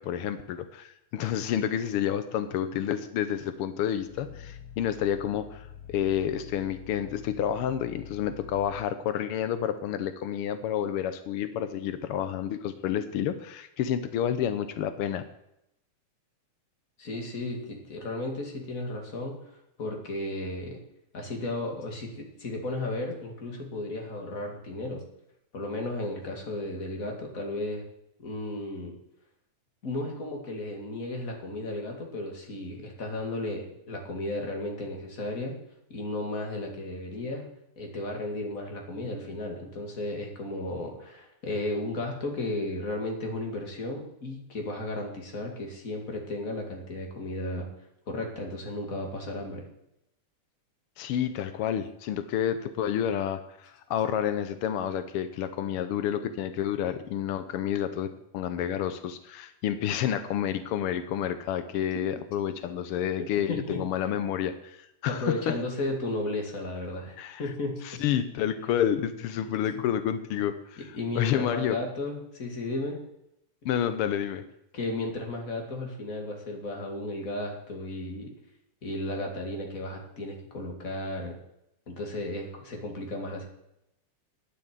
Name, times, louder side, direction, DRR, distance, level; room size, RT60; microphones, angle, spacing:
voice 1, 0.0-15.2 51.0-65.5 67.2-67.5 67.8-70.8 71.1-71.8 73.6-74.4, left 10 dB, 90° left, 11 dB, 1.2 m, -29 dB
Growling, 4.0-8.9, left 9 dB, 70° left, 1.3 m, -46 dB
voice 2, 17.0-19.4 19.8-20.8 21.1-25.0 25.5-27.8 28.2-29.0 29.8-35.6 35.9-37.5 37.8-47.7 48.1-49.6 63.5-63.8 65.0-68.0 69.7-69.8 70.8-73.0 74.7-78.3 78.8-81.4 81.9-83.4, left 2 dB, 30° left, 1 dB, 2.3 m, -34 dB
9.7 x 7.7 x 8.9 m, 0.81 s
omnidirectional pair, 3.4 m